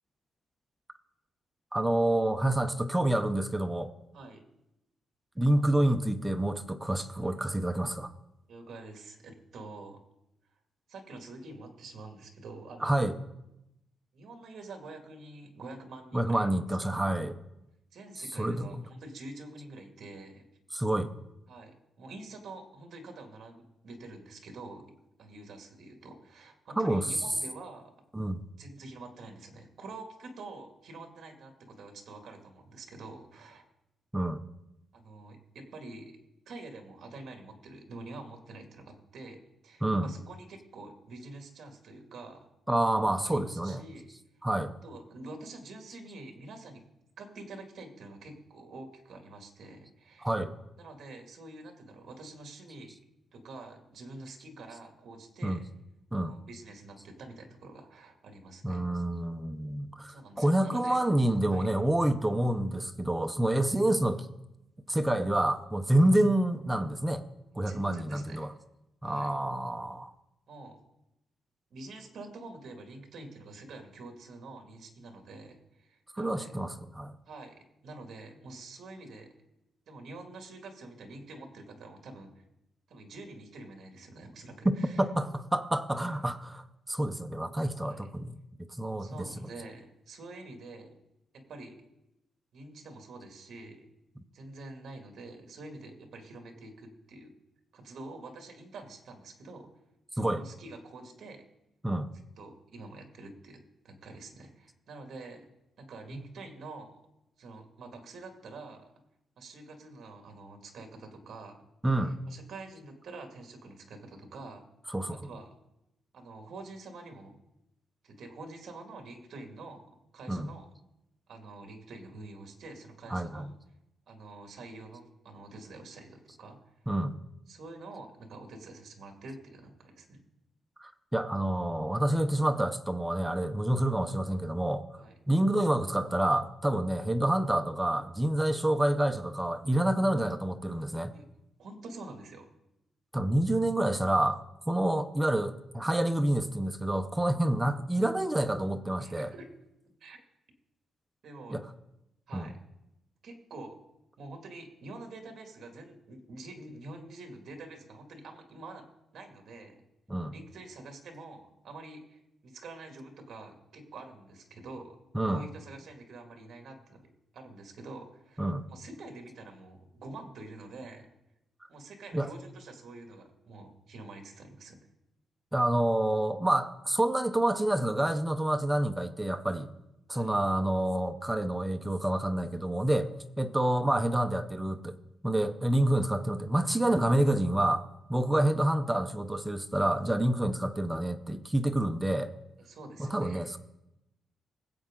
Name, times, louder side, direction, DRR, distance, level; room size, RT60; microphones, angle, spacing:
voice 1, 1.7-3.9 5.4-8.1 12.8-13.2 16.1-17.4 18.4-18.8 20.7-21.1 26.8-27.1 28.1-28.4 34.1-34.4 39.8-40.1 42.7-43.8 44.4-44.7 50.2-50.5 55.4-55.6 56.1-56.3 58.6-64.3 64.9-67.2 67.6-68.5 69.0-70.1 76.1-77.1 84.6-84.7 85.0-88.3 88.8-89.3 100.2-100.4 101.8-102.1 106.1-106.2 111.8-112.2 114.9-115.3 120.3-120.5 123.1-123.5 126.9-127.2 130.8-134.8 135.3-141.1 143.1-144.4 144.7-149.3 151.5-151.6 152.3-152.5 160.1-160.3 165.1-165.4 168.4-168.7 172.1-172.3 175.5-179.7 180.1-183.1 183.4-185.0 185.2-187.8 188.1-192.3 193.0-193.6, right 1 dB, 5° right, 8 dB, 0.5 m, -28 dB
voice 2, 8.5-10.0 10.9-13.1 14.1-16.5 16.9-17.0 17.9-20.4 21.5-24.9 25.2-27.9 28.6-33.6 34.9-36.1 36.5-39.4 39.6-42.5 43.0-44.1 44.8-46.8 47.2-50.3 50.8-53.0 53.3-55.6 56.1-58.9 60.1-61.0 61.5-61.7 67.6-68.5 69.0-69.3 70.5-70.8 71.7-76.5 77.3-79.3 79.9-82.4 82.9-85.0 86.1-86.2 87.8-88.0 89.0-91.0 91.3-91.8 92.5-93.9 94.3-97.3 97.7-99.7 100.1-101.4 102.4-105.5 105.8-107.0 107.4-108.9 109.4-111.7 112.0-114.7 115.1-115.5 116.1-117.4 118.0-120.7 121.3-123.5 124.1-126.6 127.5-130.2 135.0-135.1 141.1-141.2 141.6-142.5 149.0-149.5 150.0-150.2 151.2-151.6 152.3-152.5 153.2-153.8 154.2-158.8 159.1-159.8 160.3-165.0 165.3-171.1 171.7-174.8 180.1-180.4 192.7-193.5, right 2 dB, 55° right, 4 dB, 2.0 m, -47 dB
20.0 x 8.1 x 3.7 m, 0.87 s
wide cardioid pair, 175°, 0 cm